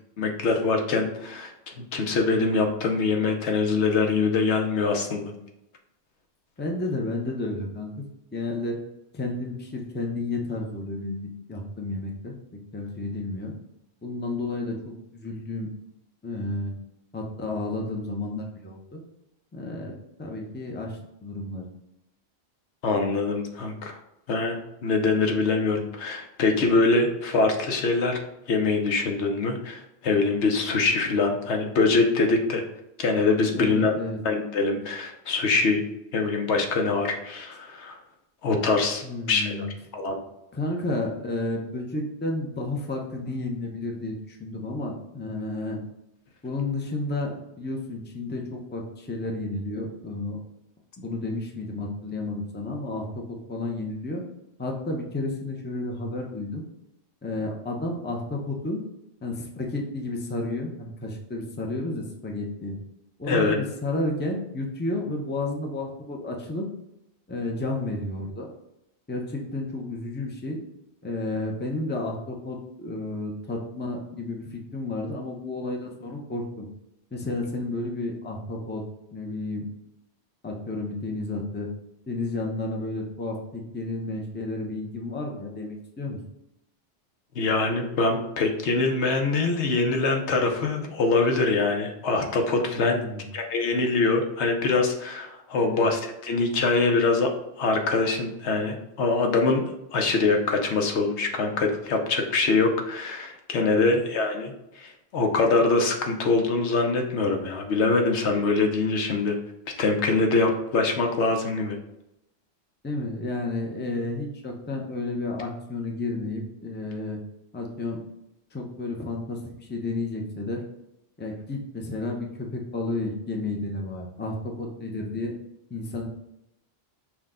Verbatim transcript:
Yemekler varken kimse benim yaptığım yemeğe tenezzül eder gibi de gelmiyor aslında. Bende de bende de öyle kanka. Genelde kendin pişir kendin ye tarzı oluyor benim yaptığım yemekler. Pek tercih edilmiyor. Bundan dolayı da çok üzüldüğüm eee, hatta ağladığım zamanlar bile oldu. Eee, tabii ki açlık durumları. Anladım kanka. Ben ne denir bilemiyorum. Peki böyle farklı şeyler yemeyi düşündün mü? Ne bileyim bir sushi falan. Hani böcek dedik de gene de biz Evet, evet. bilinenlerden gidelim. Sushi, ne bileyim başka ne var? O tarz bir Hmm. şeyler falan. Kanka eee, böcekten daha farklı ne yenilebilir diye düşündüm ama eee, bunun dışında biliyorsun Çin'de çok farklı şeyler yeniliyor. Eee, bunu demiş miydim hatırlayamadım sana ama ahtapot falan yeniliyor. Hatta bir keresinde şöyle bir haber duydum. Eee, adam ahtapotu hani spagetti gibi sarıyor. Hani kaşıkla biz sarıyoruz ya spagettiyi. Onun gibi Evet. sararken yutuyor ve boğazında bu ahtapot açılıp eee, can veriyor orada. Gerçekten çok üzücü bir şey. Eee, benim de ahtapot eee, tatma gibi bir fikrim vardı ama bu olaydan sonra korktum. Mesela senin böyle bir ahtapot, ne bileyim, atıyorum bir deniz atı, deniz canlılarına böyle tuhaf tek yenilmeyen şeylere bir ilgin var mı ya demek istiyor musun? Yani ben pek yenilmeyen değil de yenilen tarafı olabilir yani. Ahtapot falan Hmm. yani yeniliyor. Hani biraz o bahsettiğin hikayeye biraz a- arkadaşın yani o adamın aşırıya kaçması olmuş kanka. Yapacak bir şey yok. Gene de yani o kadar da sıkıntı olduğunu zannetmiyorum ya. Bilemedim sen böyle deyince şimdi bir temkinli de yaklaşmak lazım gibi. Değil mi? Yani e, hiç yoktan öyle bir aksiyona girmeyip e, atıyorum çok böyle fantastik bir şey deneyecekseler ya git mesela bir köpek balığı yemeği dene bari. Ahtapot nedir diye insan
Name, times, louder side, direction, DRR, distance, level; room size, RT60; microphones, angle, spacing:
voice 1, 0.2-1.5 1.8-5.3 22.8-24.0 24.3-28.2 28.5-32.6 33.0-33.9 34.2-35.8 36.1-38.0 38.4-39.0 39.3-39.7 39.9-40.2 63.3-63.6 87.3-93.0 93.3-97.3 97.6-99.6 99.9-109.4 109.8-111.8, left 3 dB, 85° left, 3 dB, 1.0 m, -24 dB
voice 2, 6.6-7.9 8.3-8.8 9.1-12.3 12.7-13.5 14.0-15.7 16.2-16.7 17.1-19.0 19.5-21.7 33.5-34.2 39.0-39.6 40.5-45.8 46.4-50.4 51.0-54.2 54.6-56.6 57.2-58.8 59.2-62.8 63.2-66.7 67.3-68.5 69.1-70.6 71.0-76.7 77.1-78.8 79.1-79.7 80.4-81.7 82.1-86.2 92.7-93.3 95.6-95.9 112.8-117.2 117.5-118.0 118.5-120.6 121.2-125.3 125.7-126.1, left 2 dB, 15° left, 1 dB, 0.5 m, -31 dB
5.9 x 2.2 x 3.7 m, 0.85 s
omnidirectional pair, 1.1 m